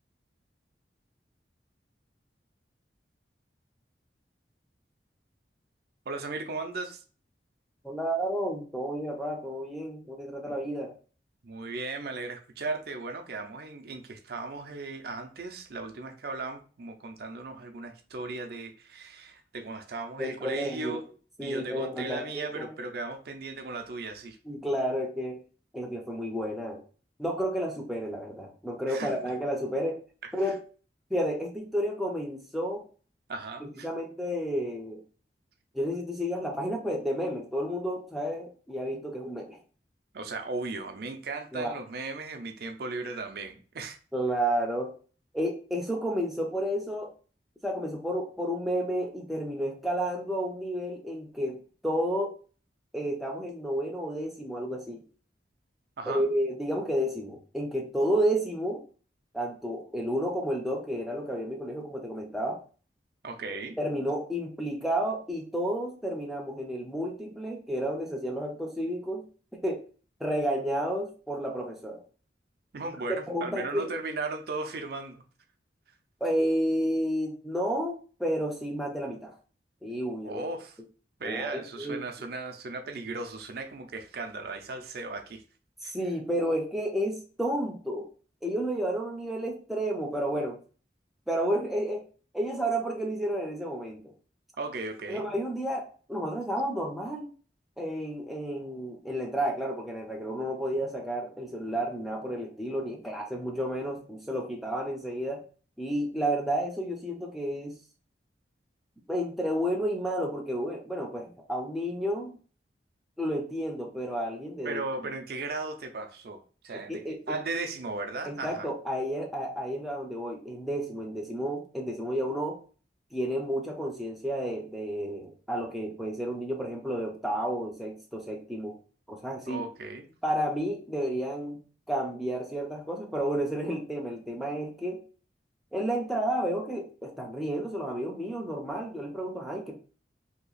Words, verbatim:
Hola Samir, ¿cómo andas? Hola, Aaron, todo bien, papá, todo bien, ¿cómo te trata la vida? Muy bien, me alegra escucharte. Bueno, quedamos en, en que estábamos eh, antes, la última vez que hablamos, como contándonos alguna historia de, de cuando estábamos en el Del colegio, colegio, y yo sí, te que me conté la mía, contaste, pero, con- pero quedamos pendientes con la tuya, sí. claro, es que, que la tía fue muy buena. No creo que la supere, la verdad, no creo para nada que la supere, pero fíjate, esta historia comenzó Ajá. precisamente, yo no sé si tú sigas las páginas pues, de memes, todo el mundo sabe y ha visto que es un meme. O sea, obvio, a mí me encantan los memes en mi tiempo libre también. Claro. Eh, eso comenzó por eso, o sea, comenzó por, por un meme y terminó escalando a un nivel en que todo, eh, estamos en noveno o décimo, algo así. Ajá. Eh, digamos que décimo, en que todo décimo, tanto el uno como el dos que era lo que había en mi colegio, como te comentaba, Ok. terminó implicado y todos terminamos en el múltiple, que era donde se hacían los actos cívicos, regañados por la profesora. Te Bueno, al preguntas menos no que terminaron todos firmando. Eh, no, pero sí más de la mitad. Sí, uy, no. Uf, vea, eso suena, Claramente. suena, suena peligroso, suena como que escándalo, hay salseo aquí. Sí, pero es que es tonto. Ellos lo llevaron a un nivel extremo, pero bueno. Pero bueno, eh, eh, ellos sabrán por qué lo hicieron en ese momento. Ok, ok. Pero hay un día, nosotros estábamos normal en, en, en la entrada, claro, porque en el recreo uno no podía sacar el celular ni nada por el estilo, ni en clases mucho menos, se lo quitaban enseguida. Y la verdad, eso yo siento que es entre bueno y malo, porque bue- bueno, pues a un niño lo entiendo, pero a alguien de Pero, pero décimo, ¿en qué grado te pasó? O es sea, que, ¿de qué? eh, Ah, eh, de décimo, ¿verdad? exacto, Ajá. ahí, es- a- ahí es a donde voy, en décimo, en décimo, en décimo ya uno tiene mucha conciencia de, de a lo que puede ser un niño, por ejemplo, de octavo, sexto, séptimo, cosas así. Ok. Para mí deberían cambiar ciertas cosas, pero bueno, ese no es el tema, el tema es que en la entrada veo que están riéndose los amigos míos, normal, yo les pregunto, ay, ¿qué?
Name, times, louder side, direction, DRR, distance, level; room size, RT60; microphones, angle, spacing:
voice 1, 6.1-7.0 10.5-10.6 11.4-21.0 21.4-24.4 28.9-29.1 30.2-30.3 33.3-33.9 40.1-44.0 56.0-56.2 63.2-63.8 72.7-75.2 80.2-80.8 81.2-85.4 85.8-85.9 94.6-95.2 114.6-118.7 129.5-130.1, right 3 dB, 60° right, 5 dB, 0.5 m, -36 dB
voice 2, 7.8-10.9 20.2-21.0 21.4-22.7 24.4-25.4 25.7-26.8 27.2-30.0 30.3-30.6 31.1-32.8 33.6-35.0 35.7-39.6 41.5-41.8 44.1-44.9 45.3-47.1 47.6-52.3 52.9-55.0 56.1-58.8 59.3-62.6 63.8-69.2 69.5-69.8 70.2-72.0 73.3-73.9 76.2-79.3 79.8-80.4 81.2-82.0 85.8-88.1 88.4-90.6 91.3-92.0 92.3-94.1 95.1-97.3 97.8-105.4 105.8-107.7 109.1-112.4 113.2-114.8 116.7-117.4 118.3-122.6 123.1-128.8 129.1-129.6 130.2-131.6 131.9-135.0 135.7-139.7, equal, ahead, 1 dB, 0.5 m, -31 dB
2.8 x 2.4 x 3.9 m, 0.37 s
head